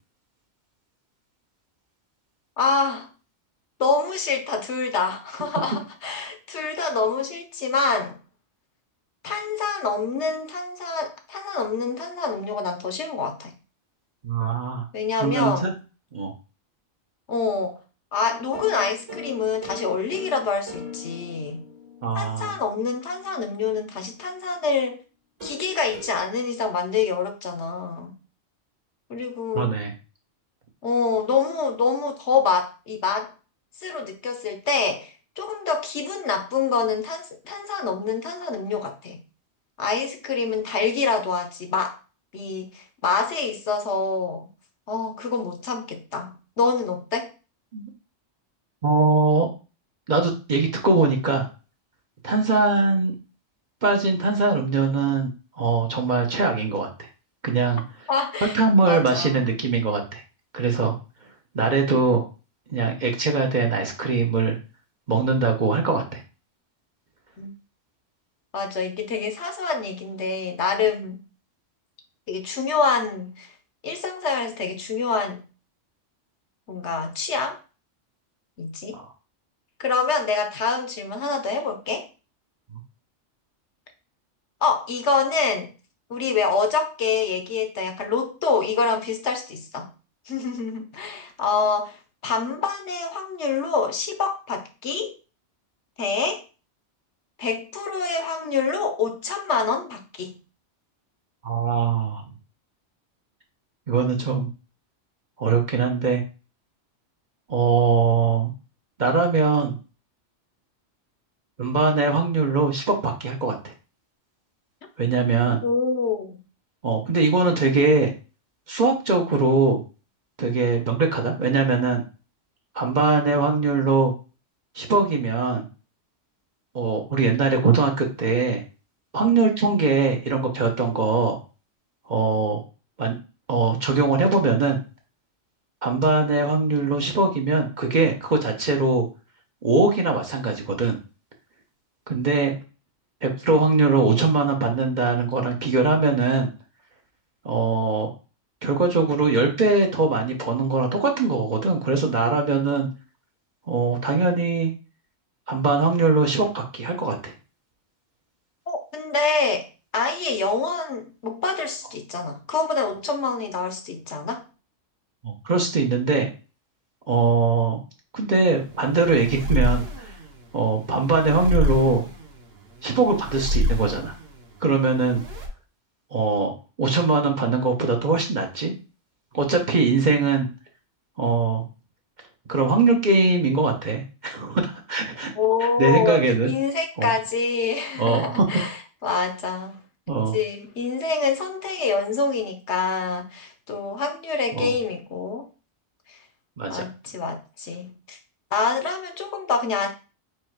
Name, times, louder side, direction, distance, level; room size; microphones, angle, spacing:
voice 1, 2.6-3.1 3.8-8.2 9.2-13.5 14.9-15.7 17.3-17.8 18.1-21.6 22.1-25.0 25.4-28.2 29.1-29.7 30.8-33.3 33.8-39.2 39.8-42.0 42.3-44.5 44.9-47.3 58.1-58.6 58.9-59.4 67.4-67.5 68.5-71.2 72.3-73.5 73.8-75.5 76.7-77.6 78.6-79.0 79.8-82.1 84.6-85.7 86.1-89.9 90.3-95.1 96.0-96.4 97.4-100.4 115.6-116.4 158.7-159.6 159.9-164.4 185.4-189.8 190.3-195.5 196.1-196.2 196.7-198.2 198.5-199.9, left 5 dB, 70° left, 1.1 m, -26 dB
voice 2, 14.2-14.9 15.2-15.7 16.1-16.3 22.0-22.6 29.5-29.9 47.7-47.9 48.8-49.5 50.1-51.5 52.2-53.1 53.8-55.3 55.6-56.9 57.4-57.8 58.4-60.2 60.5-60.9 61.5-62.2 62.7-64.6 65.1-66.2 78.9-79.1 101.4-102.2 103.9-104.5 105.4-106.2 107.5-108.5 109.0-109.8 111.6-113.7 115.0-115.6 116.8-118.1 118.7-119.8 120.4-122.0 122.7-124.1 124.7-125.7 126.7-128.6 129.1-131.4 132.1-132.6 133.0-133.1 133.5-134.8 135.8-139.1 139.6-141.0 142.1-142.5 143.2-146.5 147.4-148.1 148.6-152.9 153.7-154.7 155.5-157.3 165.2-166.3 167.1-167.8 168.1-170.1 170.5-172.0 172.8-174.1 174.6-175.2 176.1-178.7 179.3-180.5 181.2-181.6 182.5-185.3 185.8-186.5 187.0-187.1 188.0-188.5 190.1-190.4 194.5-194.7 196.6-196.8, right 4 dB, 45° right, 0.8 m, -21 dB
sound 1, 18.2-24.1 25.4-26.2, left 3 dB, 85° right, 2.1 m, -40 dB
sound 2, 168.5-175.5, left 1 dB, 60° right, 1.1 m, -27 dB
4.7 x 2.4 x 4.4 m
omnidirectional pair, 1.2 m